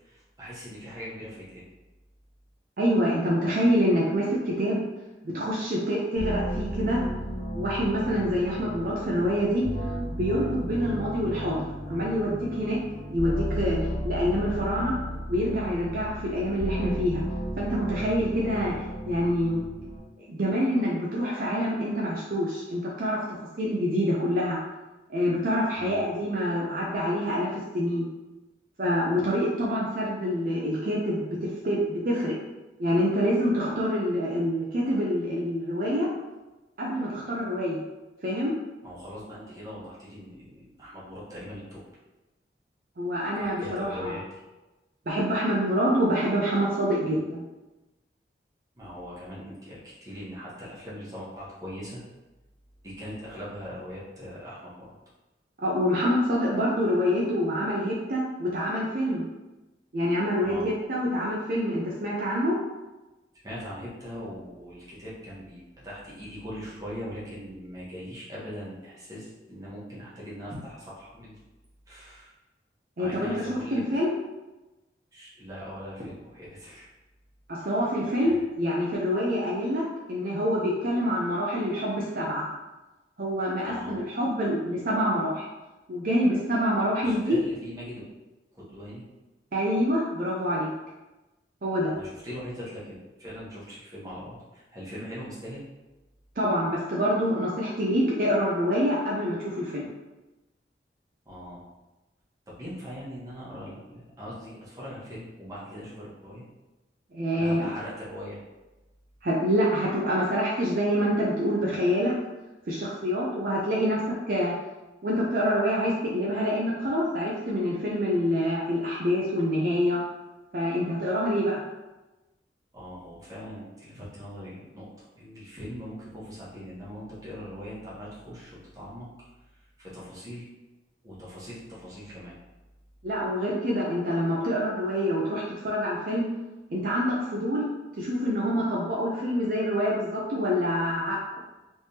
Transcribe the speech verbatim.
باحس إن في حاجة كبيرة فايتاني. أيوه، أنت متخيّل إنك ماسك كتاب بتخش ت تغرق فيه كده، وواحد مثلًا زي أحمد مراد في الرواية دي بيربط بين الماضي والحاضر، عمّال يودّيك هناك، يودّيك لأيام الفراعنة، ويرجع يرجّعك في الأيام اللي إحنا فيها، فأنت متخيّل كده يعني جمال إنك بتروح في عالم أنت ما عشتوش، أنت بتعرف تفاصيل جديدة كلّها، آآ بتعرف حياة قديمة عدّى عليها آلاف السنين. ف وطريقة طبعًا سرد ال الكاتب بتفت بتفرق، يعني أنت لازم تختار ال الكاتب ال الرواية قبل ما تختار الرواية، فاهم؟ ما هو خلاص بقى أنتِ كده وضحتِ لي إن أحمد مراد تقريبًا الtop هو أنا ككاتب بصراحة روايات. باحب أحمد مراد وباحب محمد صادق جدًا. ما هو كمان أنتِ أكدتِ لي إن حتى الأفلام اللي طلعت كويسة دي كانت أغلبها روايات آه، أحمد مراد. آه، ومحمد صادق برضه روايته عمل هيبتا واتعمل فيلم، يعني عمل رواية اه، هيبتا واتعمل فيلم، أنت سمعت عنه؟ سمعت عن هيبتا والكتاب كان بيبقى تحت ايدي كل شوية، ولكن ما جاليش ابدا احساس ان ممكن احتاج ان انا افتح صفحة منه، آآ مع طب اني أنت عايز شُفت اقول لك. الفيلم؟ ش- لا، ولا الفيلم وحياتك. أصل هو في الفيلم يعني يعني في الرواية قايل لك إن هو بيتكلم عن مراحل الحب السبعة. هو مقسم اه، الحب ل- لسبع مراحل، وجايب السبع مراحل مش ده دي. اللي فيه ماجد الكدواني؟ ايوه برافو عليك، هو ده. انا شفت له حتت لكن فعلا ما شفتش الفيلم على بعضه. هل الفيلم حلو مستاهل؟ طبعا، بس برضو نصيحتي ليك اقرا الروايه قبل ما تشوف الفيلم. اه. طب ينفع يعني ان انا اقرا ال- قصدي اتفرج على الفيلم وبعد كده اشوف الرواية، ولا هبقى آه حرقت الرواية؟ هت... لا، هتبقى ما سرحتش زي ما انت بتقول بخيالك في الشخصيات، وهتلاقي نفسك آه، وانت بتقرا الروايه عايز تقلبها لانك خلاص عرفت من الفيلم ال- الاحداث والنهايه، فانت هتقراها ليه بقى؟ اه، هو فعلا انت لفتت نظري نقطة ان الفيلم ممكن يكون في ساعتين، انما وانت بتقرا الرواية انت عمال تخش وتتعمق في تفاصيل وتفاصيل التفاصيل كمان. لا، وغير كده انت لما بتقرا الرواية وتروح تتفرج على الفيلم، انت عندك فضول تشوف ان هما طبقوا الفيلم زي الرواية بالظبط ولا عكوا.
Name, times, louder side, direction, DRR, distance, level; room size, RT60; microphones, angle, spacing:
voice 1, 0.0-1.6 25.7-26.0 38.8-41.8 43.4-44.4 48.8-52.0 52.8-55.0 60.4-60.7 63.4-71.4 71.9-72.3 73.0-73.8 75.1-76.9 77.6-77.8 78.2-78.4 83.6-84.0 87.0-88.0 88.7-89.0 91.9-95.6 101.2-101.7 102.5-106.4 107.3-108.4 122.7-129.1 129.5-130.5 131.0-132.4, equal, 20° right, -8 dB, 1.1 m, -41 dB
voice 2, 2.8-4.8 5.2-7.0 7.5-9.7 10.1-12.8 13.1-13.8 14.0-14.9 15.3-17.2 17.6-18.7 19.1-19.6 20.3-23.2 23.6-24.6 25.1-28.1 28.8-31.4 31.6-32.4 32.8-36.1 36.8-37.8 38.2-38.5 43.0-44.1 45.1-47.4 55.6-59.3 59.9-62.5 73.0-74.2 77.5-79.8 80.1-82.5 83.2-85.5 85.9-87.4 89.5-90.7 91.6-91.9 96.4-99.9 107.1-107.7 109.2-112.1 112.7-114.0 114.3-114.5 115.0-120.0 120.5-121.5 133.0-136.3 136.7-137.7 138.0-141.4, equal, 50° right, -4 dB, 0.5 m, -26 dB
sound 1, 6.1-20.0, equal, 60° left, 1.0 m, -34 dB
3.4 x 3.2 x 2.8 m, 1.1 s
head